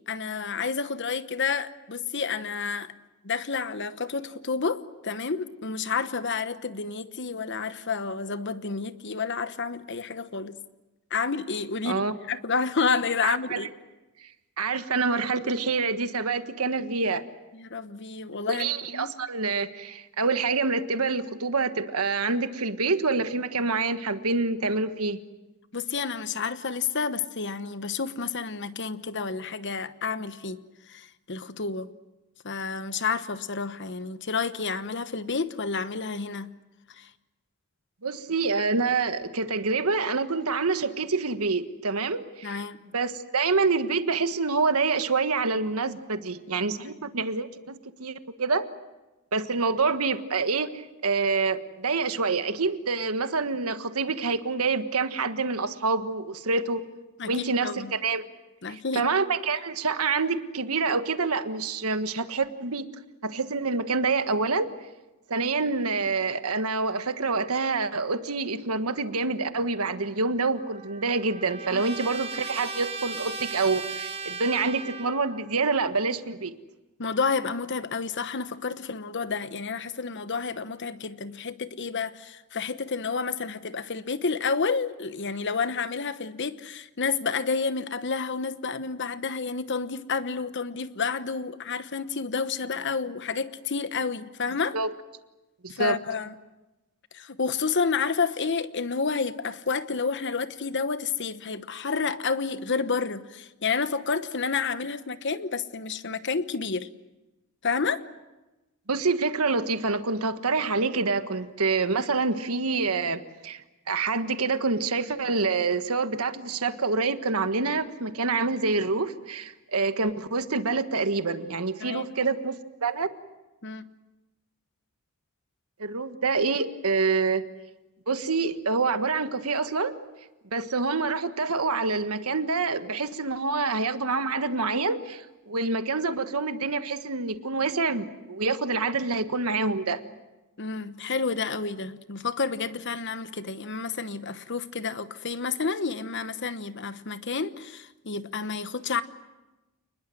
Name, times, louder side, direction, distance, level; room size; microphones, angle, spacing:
voice 1, 0.1-2.9 3.2-10.6 11.1-12.0 12.3-13.7 17.5-19.1 25.7-30.6 30.9-31.9 32.4-36.5 36.9-37.1 42.4-42.8 46.8-46.9 57.2-57.9 58.6-59.1 71.7-72.0 77.0-94.8 95.7-96.3 97.1-106.9 107.6-108.0 121.8-122.1 123.6-123.9 140.6-149.0, left 5 dB, 55° left, 1.1 m, -30 dB
voice 2, 13.2-13.6 14.6-17.2 18.5-25.2 38.0-42.6 42.9-48.6 49.3-56.9 57.3-58.2 58.9-62.8 63.2-64.7 65.3-76.6 94.7-94.9 95.6-96.0 108.9-113.6 113.9-123.1 125.8-127.4 128.1-129.9 130.5-140.0, right 4 dB, 80° right, 1.5 m, -27 dB
Trumpet, 70.5-75.4, right 4 dB, 25° right, 1.7 m, -37 dB
29.0 x 20.5 x 7.8 m
head